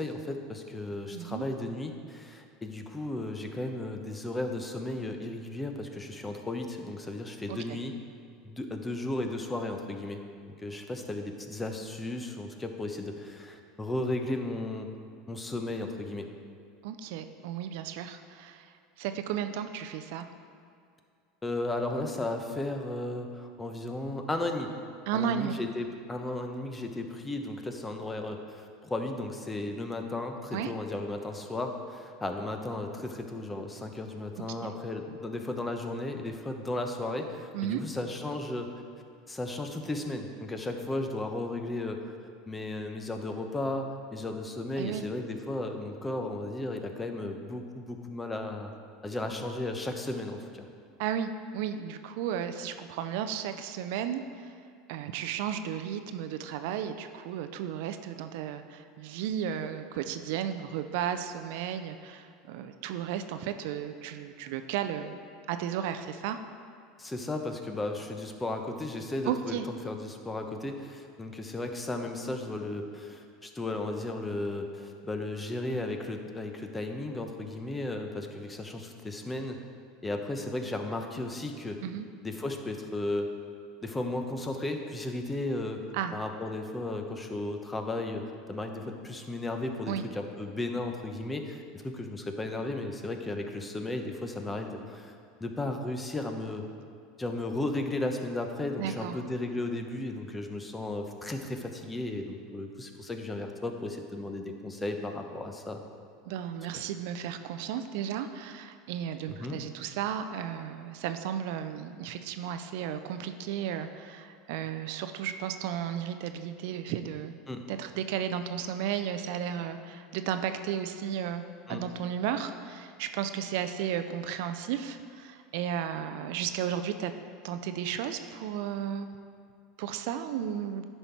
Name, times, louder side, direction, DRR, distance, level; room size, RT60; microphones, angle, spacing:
voice 1, 0.0-8.0 8.4-10.2 10.6-14.9 15.3-16.3 21.4-24.7 25.1-38.7 39.3-42.1 42.5-48.7 49.0-50.6 67.0-79.6 80.0-81.8 82.2-83.3 83.8-85.8 86.1-95.1 95.4-96.6 97.2-105.8 106.7-106.8 109.3-109.6 117.5-117.6 121.7-121.8, left 2 dB, 15° left, 4 dB, 0.9 m, -35 dB
voice 2, 1.1-1.4 7.5-7.8 16.8-18.6 19.0-20.3 25.1-25.6 30.5-30.7 37.5-37.8 44.8-45.1 51.0-54.2 54.9-65.2 65.5-66.4 69.3-69.7 81.8-82.1 85.9-86.1 89.9-90.1 98.8-99.2 106.3-117.3 117.7-121.4 121.7-127.1 127.4-129.1 129.8-130.8, right 9 dB, 70° right, 9 dB, 0.5 m, -34 dB
10.0 x 5.5 x 4.5 m, 2.3 s
hypercardioid pair, 95°, 0 cm